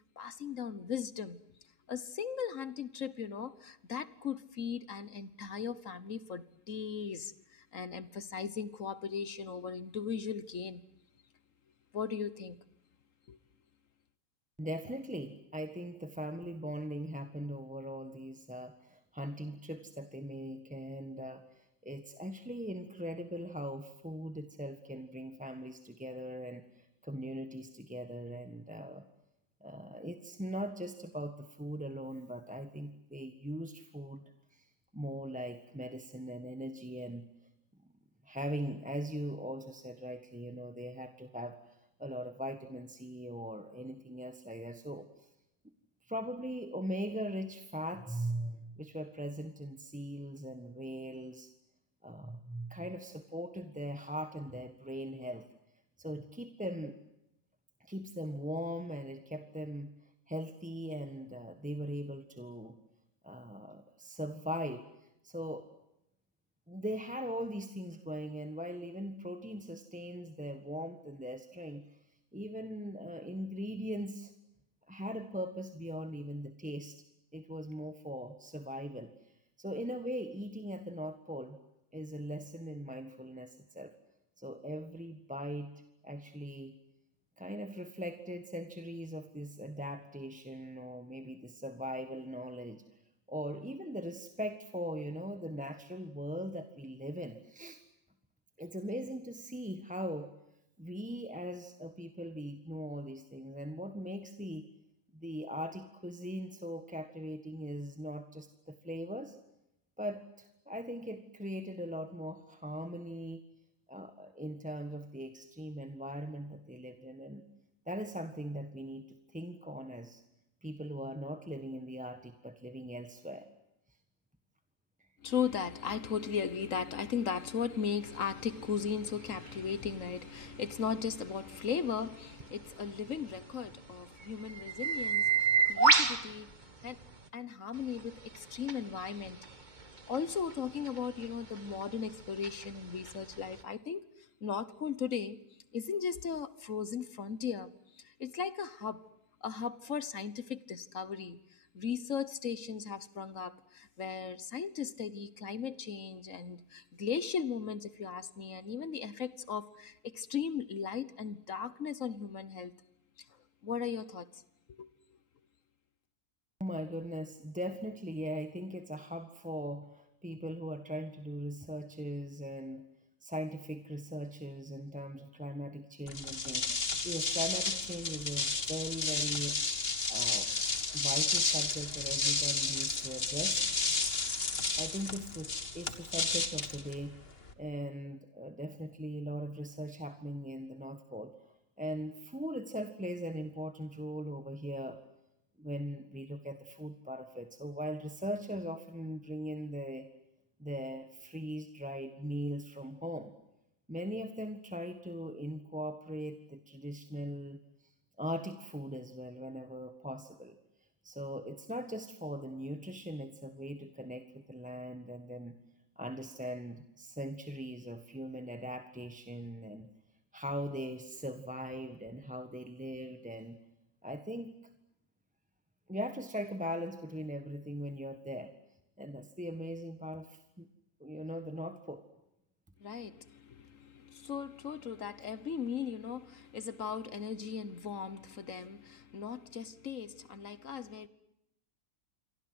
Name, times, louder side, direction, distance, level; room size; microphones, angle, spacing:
voice 1, 0.2-1.4 1.9-10.8 11.9-12.6 13.3-13.4 125.2-136.5 136.8-137.0 137.3-139.4 140.1-144.0 144.4-145.4 145.7-149.0 149.4-151.4 151.7-162.7 163.6-164.3 164.8-164.9 232.8-241.1, left 7 dB, 65° left, 1.6 m, -37 dB
voice 2, 14.6-29.0 29.6-37.3 38.2-45.3 46.0-51.5 52.0-55.5 56.0-57.0 57.8-59.9 60.3-62.8 63.2-65.6 66.7-72.0 72.3-74.3 74.9-77.0 77.3-81.6 81.9-83.9 84.4-85.7 86.0-86.7 87.4-92.8 93.3-97.8 98.6-100.3 100.8-104.7 105.1-109.4 110.0-113.5 113.9-117.4 117.9-120.2 120.6-123.5 166.6-172.9 173.2-176.7 177.0-179.6 180.1-180.5 180.9-184.0 184.8-187.2 187.6-195.0 195.6-200.1 200.6-203.3 203.9-210.6 211.0-215.6 216.0-219.9 220.3-223.6 224.0-224.5 225.9-228.5 229.0-230.7 231.0-232.0, equal, 5° right, 1.4 m, -40 dB
sound 1, 128.0-137.3 137.7-143.6, right 4 dB, 35° right, 1.9 m, -34 dB
sound 2, 176.1-187.5, left 3 dB, 45° left, 2.1 m, -32 dB
28.5 x 23.5 x 7.9 m
omnidirectional pair, 1.5 m